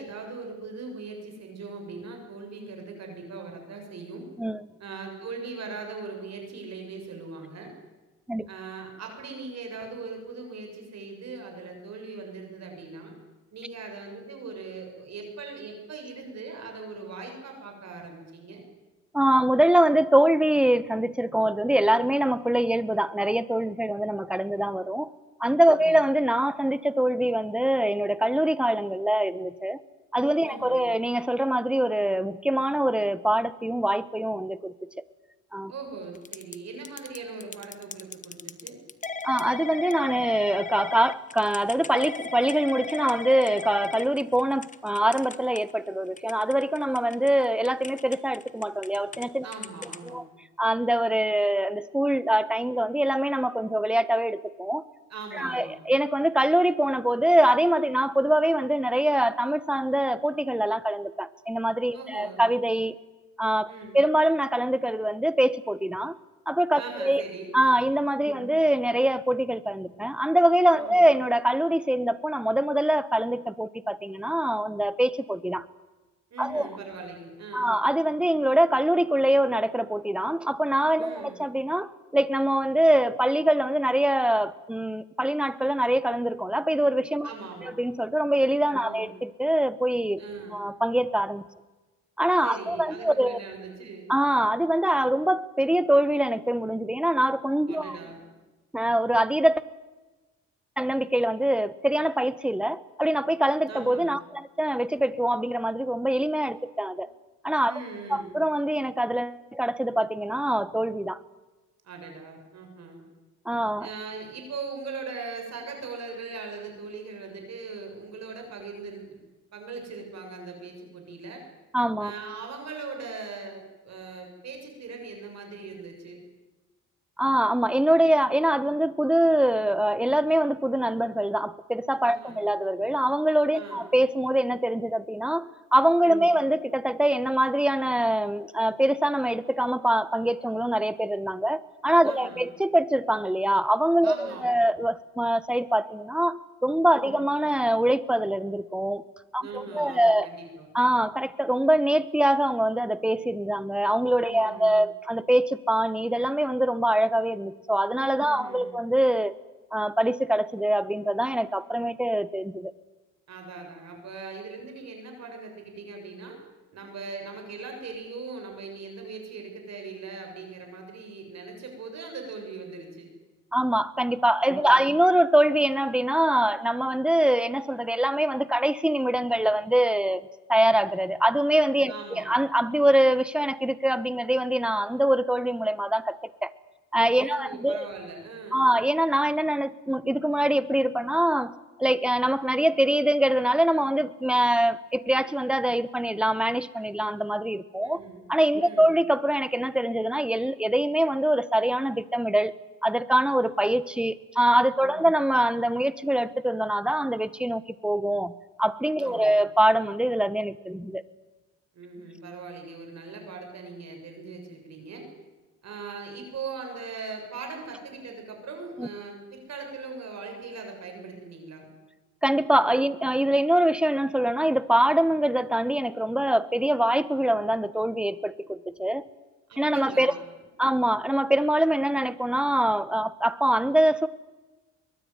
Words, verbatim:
ஏதாவது ஒரு புது முயற்சி செஞ்சோம் அப்டின்னா, தோல்விங்கிறது கண்டிப்பா வரத்தான் செய்யும். ம். அ தோல்வி வராத ஒரு முயற்சி இல்லைன்னே சொல்லுவாங்க. அ கண்டிப்பா. அப்படி நீங்க ஏதாவது ஒரு புது முயற்சி செய்து, அதுல தோல்வி வந்திருந்தது அப்டின்னா, நீங்க அத வந்துட்டு ஒரு எப்பல் எப்ப இருந்து அத ஒரு வாய்ப்பா பாக்க ஆரம்பிச்சீங்க? ஆ முதல்ல வந்து தோல்வி சந்திச்சிருக்கோம். அது வந்து எல்லாருமே நமக்குள்ள இயல்பு தான். நெறைய தோல்விகள் வந்து நம்ம கடந்து தான் வரோம். அந்த வகையில ஆமாங்க. வந்து நான் சந்திச்ச தோல்வி வந்து என்னோட கல்லூரி காலங்கள்ல இருந்துச்சு. அது வந்து எனக்கு ஒரு ம்ஹ்ம். நீங்க சொல்ற மாதிரி ஒரு முக்கியமான ஒரு பாடத்தையும், வாய்ப்பையும் வந்து குடுத்துச்சு. ஆ. ஓஹோ! சரி. என்ன மாதிரியான ஒரு பாடத்த உங்களுக்கு குடுத்துச்சு? ஆ அது வந்து நானு க க க அதாவது பள்ளி பள்ளிகள் முடிச்சு நான் வந்து க கல்லூரி போன அ ஆரம்பத்துல ஏற்பட்டது ஒரு விஷயம். அதுவரைக்கும் நம்ம வந்து எல்லாத்தையுமே பெருசா எடுத்துக்க மாட்டோம் இல்லையா? ஒரு சின்ன சின்ன ஆமா, ஆமா. அந்த ஒரு அந்த ஸ்கூல் அ டைம்ல வந்து எல்லாமே நம்ம கொஞ்சம் விளையாட்டாவே எடுத்துப்போம். ஆ ஆமாங்க. எனக்கு வந்து கல்லூரி போனபோது அதே மாதிரி நான் பொதுவாவே வந்து நெறைய தமிழ் சார்ந்த போட்டிகள்லலாம் கலந்துப்பேன். இந்த மாதிரி இந்த ஓஹோ! கவிதை, ஆ ம். பெரும்பாலும் நான் கலந்துக்கிறது வந்து பேச்சு போட்டி தான். அப்புறம் ஆஹா, கவிதை, சரி. ஆ இந்த மாதிரி வந்து நெறைய போட்டிகள் கலந்துப்பேன். அந்த வகையில வந்து ஓஹோ! என்னோட கல்லூரி சேர்ந்தப்போ நான் மொத முதல்ல கலந்துக்கிட்ட போட்டி பார்த்தீங்கன்னா, அந்த பேச்சு போட்டி தான். ம்ஹ்ம். பரவாயில்லைங்க. ஆ. ஆ அது வந்து எங்களோட கல்லூரிக்குள்ளேயே ஒரு நடக்கிற போட்டி தான். அப்போ நான் என்ன ம். நெனச்சேன் அப்டின்னா, லைக் நம்ம வந்து பள்ளிகள்ல வந்து நெறைய ம் பள்ளி நாட்கள்ல நெறைய கலந்துருக்கோம்ல. அப்ப இது ஒரு விஷயமா ஆமா, இருக்கு ஆமா. அப்டின்னு சொல்லிட்டு ரொம்ப எளிதா நான் அத ம். எடுத்துக்கிட்டு போய் ஆ. அ பங்கேற்க ஆரம்பிச்சேன். ஆனா அது சரிங்க. வந்து ஒரு அதுக்கப்புறம் என்ன நடந்துச்சு? ஆ அது வந்து அ ரொம்ப பெரிய தோல்வியில எனக்கு போய் முடிஞ்சது. ஏன்னா நான் ஒரு கொஞ்சம் அடடா! அ ஒரு அதீத தன்னம்பிக்கையில வந்து சரியான பயிற்சி இல்ல. அப்படி நான் போய் கலந்துக்கிட்டபோது ஆஹா. நான் நெனச்சேன் வெற்றி பெற்றுருவோம் அப்படிங்கிற மாதிரி ரொம்ப எளிமையா எடுத்துக்கிட்டேன் அத. ஆனா ம், ம். அதுக்கப்புறம் வந்து எனக்கு அதுல கிடைச்சது பார்த்தீங்கன்னா, தோல்வி தான். அடடா! ஆஹா. ஆ. அ இப்போ உங்களோட சக தோழர்கள் அல்லது தோழிகள் வந்துட்டு உங்களோட பகிர்ந்து பங்களிச்சிருப்பாங்க அந்த பேச்சு போட்டியில. அ ஆமா. அவங்களோட அ பேச்சு திறன் எந்த மாதிரி இருந்துச்சு? ஆ ஆமா. என்னுடைய ஏன்னா அது வந்து புது அ எல்லாருமே வந்து புது நண்பர்கள் தான். அப்ப பெருசா பழக்கம் ஆமாங்க. இல்லாதவர்கள். அவங்களோடயே ஆ. நான் பேசும்போது என்ன தெரிஞ்சது அப்டின்னா, அவங்களுமே ம். வந்து கிட்டத்தட்ட என்ன மாதிரியான அ பெருசா நம்ம எடுத்துக்காம ப பங்கேற்றவங்களும் நெறைய பேர் இருந்தாங்க. ஆனா அதுல ஓஹோ! வெற்றி பெற்றிருப்பாங்க இல்லையா? அவங்களோட ஆமா. வஸ் ம சைடு பார்த்தீங்கன்னா, ரொம்ப ம். அதிகமான உழைப்பு அதுல இருந்திருக்கும். ஆஹா, ஆமா. கண்டிப்பா. ஆ கரெக்ட்டா ரொம்ப நேர்த்தியாக அவங்க வந்து அத பேசியிருந்தாங்க. அவங்களுடைய அந்த ம். அந்த பேச்சு பாணி இதெல்லாமே வந்து ரொம்ப அழகாவே இருந்துச்சு. ஸோ அதனால தான் ம்ஹ்ம். அவங்களுக்கு வந்து அ பரிசு கிடைச்சது அப்படின்றது தான் எனக்கு அப்புறமேட்டு தெரிஞ்சது. அதான், அதாங்க. அப்ப இதுலருந்து நீங்க என்ன பாடம் கத்துக்கிட்டீங்க அப்டின்னா, நம்ப நமக்கு எல்லாம் தெரியும். நம்ம இனி எந்த முயற்சியும் எடுக்க தேவையில்ல அப்டிங்கிற மாதிரி நெனச்சபோது அந்த தோல்வி வந்துருச்சு. ஆமா, கண்டிப்பா. இதுல அ ம். இன்னொரு ஒரு தோல்வி என்ன அப்டின்னா, நம்ம வந்து என்ன சொல்றது? எல்லாமே வந்து கடைசி நிமிடங்கள்ல வந்து தயாராகுறது. அதுவுமே வந்து எனக்கு ஆமா. அந் அப்டி ஒரு விஷயம் எனக்கு இருக்கு அப்டிங்கிறதே வந்து நான் அந்த ஒரு தோல்வி மூலியமா தான் கத்துக்கிட்டேன். அ ஏன்னா ஓஹோ! பரவால்ல. ஆ ம். ஏன்னா நான் என்ன நெனச் ம் இதுக்கு முன்னாடி எப்படி இருப்பேன்னா, லைக் அ நமக்கு நெறைய தெரியுதுங்கிறதுனால நம்ம வந்து மே எப்படியாச்சும் வந்து அத இது பண்ணிடலாம், மேனேஜ் பண்ணிடலாம் அந்த மாதிரி இருக்கும். ம். ஆனா இந்த ம். தோல்விக்கு அப்புறம் எனக்கு என்ன தெரிஞ்சதுன்னா, எல் எதையுமே வந்து ஒரு சரியான திட்டமிடல், அதற்கான ஒரு பயிற்சி, அ அது தொடர்ந்து ம். நம்ம அந்த முயற்சிகள் எடுத்துட்டு இருந்தோம்னா தான் அந்த வெற்றியை நோக்கி போகும். அப்படிங்கிற ஒரு ஆமா. பாடம் வந்து இதுல இருந்து எனக்கு தெரிஞ்சது. ம்ஹ்ம். பரவாயில்லைங்க. ஒரு நல்ல பாடத்த நீங்க தெரிஞ்சு வச்சிருக்கிறீங்க. ஆ இப்போ அந்த பாடம் கத்துக்கிட்டதுக்கு அப்புறம், அ பிற்காலத்துல உங்க வாழ்க்கையில அத பயன்படுத்தினீங்களா? கண்டிப்பா. அ இன் அ இதுல இன்னொரு விஷயம் என்னன்னு சொல்லணும்னா, இது பாடம்ங்கிறத தாண்டி எனக்கு ரொம்ப பெரிய வாய்ப்புகள வந்து அந்த தோல்வி ஏற்படுத்தி குடுத்துச்சு. ஏன்னா நம்ம அப்படிங்களா? பெரு ஆமா. நம்ம பெரும்பாலும் என்ன நெனைப்போம்னா, அ அப்போ அந்த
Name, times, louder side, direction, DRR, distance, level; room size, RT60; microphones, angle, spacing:
voice 1, 0.0-4.2 4.8-7.7 8.5-13.2 13.5-18.7 25.7-26.0 30.4-30.9 35.7-38.8 49.4-50.2 55.1-55.8 61.9-62.4 63.7-64.0 66.7-67.6 68.3-68.6 70.7-71.0 76.3-77.7 81.0-81.4 87.2-87.7 88.8-89.1 90.2-90.6 92.4-94.1 97.7-98.2 103.7-104.2 107.6-108.3 111.8-113.0 113.8-119.2 119.5-121.4 122.0-126.2 132.0-132.4 133.5-133.9 136.1-136.4 142.0-142.5 144.0-144.6 147.0-147.3 149.4-150.7 154.2-154.8 158.2-158.7 163.3-166.4 166.7-173.1 174.5-174.9 181.9-182.3 187.2-188.7 197.8-198.2 198.6-198.9 204.8-205.1 209.0-209.4 211.7-215.1 215.6-221.7 229.5-230.2, right 4 dB, 60° right, 3 dB, 7.1 m, -40 dB
voice 2, 19.1-25.1 25.4-29.8 30.1-34.7 35.5-35.7 39.2-49.5 50.1-50.2 50.6-54.8 55.3-62.9 63.4-66.1 66.5-67.2 67.5-75.7 76.4-76.7 77.5-87.3 87.8-90.2 90.5-91.4 92.2-93.4 94.1-98.0 98.7-99.6 100.8-107.1 107.4-107.8 108.1-111.2 113.4-113.9 121.7-122.1 127.2-149.0 149.3-150.3 150.7-159.3 159.7-162.7 173.5-186.5 186.9-187.9 188.5-191.5 191.8-198.0 198.3-202.5 202.8-208.3 208.6-211.0 218.8-218.9 222.2-229.1 229.6-230.1 230.6-234.1, right 1 dB, 5° right, 15 dB, 1.2 m, -24 dB
Typing / Telephone, 36.1-36.6 36.8-45.9 46.2-49.3 49.5-50.1, left 4 dB, 25° left, 1.3 m, -36 dB
23.0 x 20.5 x 9.6 m, 1.2 s
cardioid pair, 90°, 30 cm